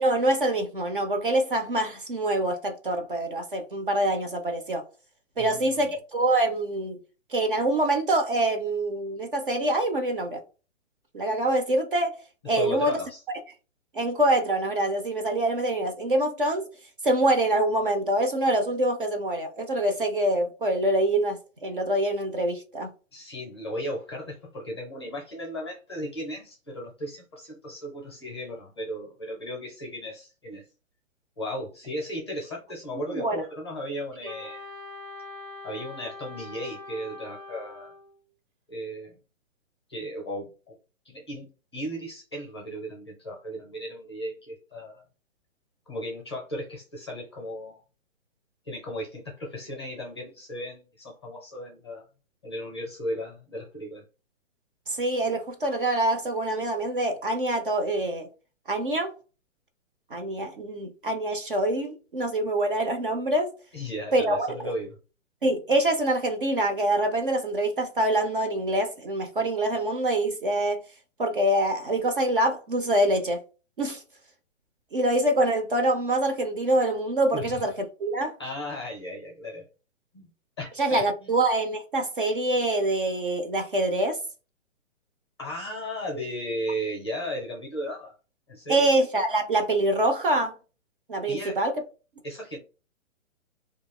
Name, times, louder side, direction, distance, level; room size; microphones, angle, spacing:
voice 1, 0.0-4.8 5.4-7.0 7.3-10.4 11.1-12.1 12.5-13.0 13.9-16.7 17.0-22.9 33.1-33.4 54.9-58.3 58.7-59.1 60.1-63.5 64.1-64.7 65.4-70.8 71.2-73.4 73.8-74.0 74.9-77.7 78.0-78.3 80.8-84.2 88.7-90.5 91.1-91.8, right 1 dB, 45° right, 0.5 m, -25 dB
voice 2, 5.3-5.9 12.6-13.2 23.1-30.7 31.4-34.7 35.6-37.9 38.7-39.2 39.9-40.8 41.1-45.0 45.9-47.8 48.7-52.1 52.4-54.0 63.7-65.0 77.3-77.7 78.4-79.6 80.1-80.3 80.6-81.3 85.4-88.1 88.5-88.9 91.3-91.6 92.2-92.6, equal, 20° left, 0.6 m, -36 dB
Wind instrument woodwind instrument, 34.2-38.2, left 2 dB, 90° right, 1.2 m, -43 dB
2.6 x 2.3 x 3.4 m
hypercardioid pair, 170°, 39 cm